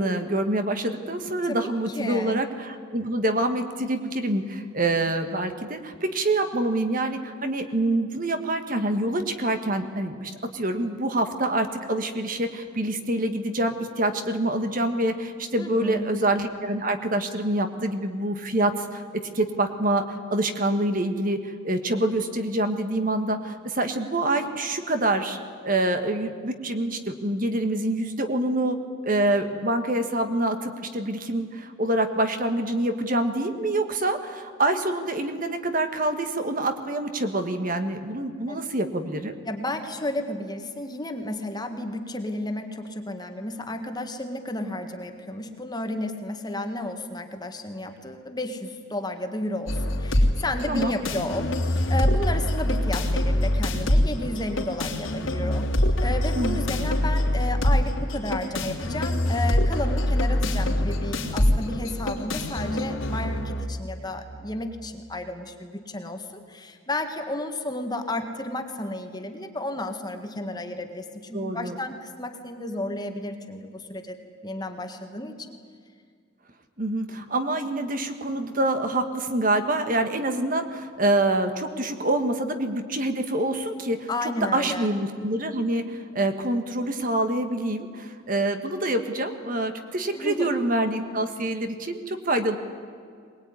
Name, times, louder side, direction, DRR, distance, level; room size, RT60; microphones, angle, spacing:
voice 1, 0.0-25.4 25.6-28.8 29.0-39.4 50.7-50.9 56.4-56.6 71.3-71.8 76.8-84.1 84.5-92.6, right 1 dB, 40° right, 7 dB, 1.6 m, -26 dB
voice 2, 1.9-2.4 15.6-16.1 38.5-38.6 39.4-75.5 84.1-84.9 90.1-90.9, left 1 dB, 20° left, 5 dB, 1.7 m, -32 dB
sound 1, 49.7-63.7, left 1 dB, 80° left, 3.3 m, -24 dB
22.5 x 19.5 x 9.7 m, 2.1 s
head